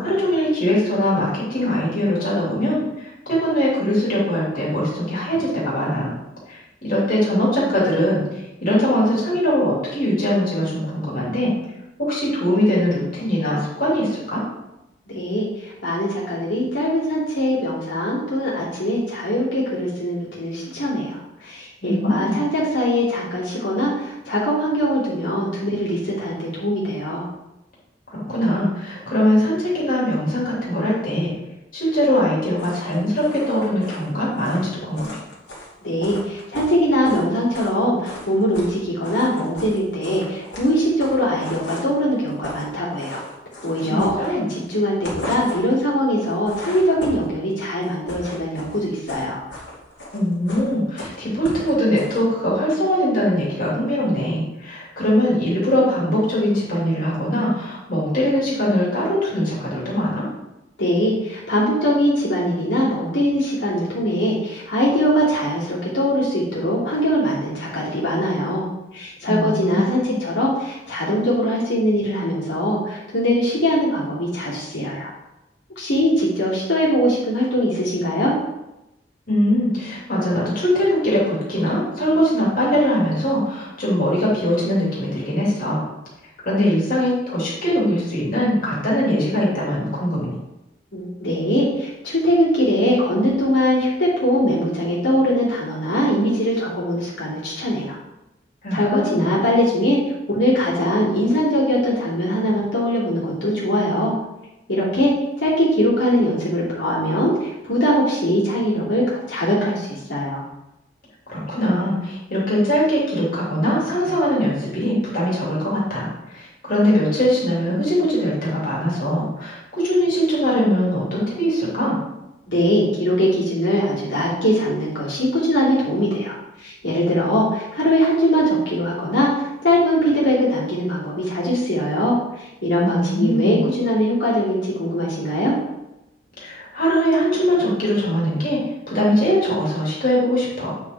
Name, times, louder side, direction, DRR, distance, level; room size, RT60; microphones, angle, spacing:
voice 1, 0.0-6.1 6.5-8.2 8.6-11.5 12.0-14.4 21.8-22.4 28.1-31.3 31.7-35.1 43.8-44.4 50.1-60.2 69.3-70.2 79.3-85.8 86.4-90.4 98.6-99.3 111.3-122.0 132.8-133.6 136.4-138.6 138.9-140.8, equal, 50° left, -6 dB, 2.9 m, -21 dB
voice 2, 15.1-27.2 35.8-43.2 43.6-49.4 60.8-68.7 68.9-75.1 75.8-78.3 90.9-98.0 98.7-100.0 100.3-104.1 104.7-105.1 105.4-110.4 122.5-135.6, equal, 85° left, -7 dB, 2.7 m, -21 dB
sound 1, 32.6-37.8 38.0-38.7 39.0-42.0 42.3-42.7 42.9-44.6 44.9-45.7 46.2-47.3 47.8-52.2, left 1 dB, 70° left, 2.7 m, -36 dB
8.4 x 4.7 x 4.6 m, 0.94 s
head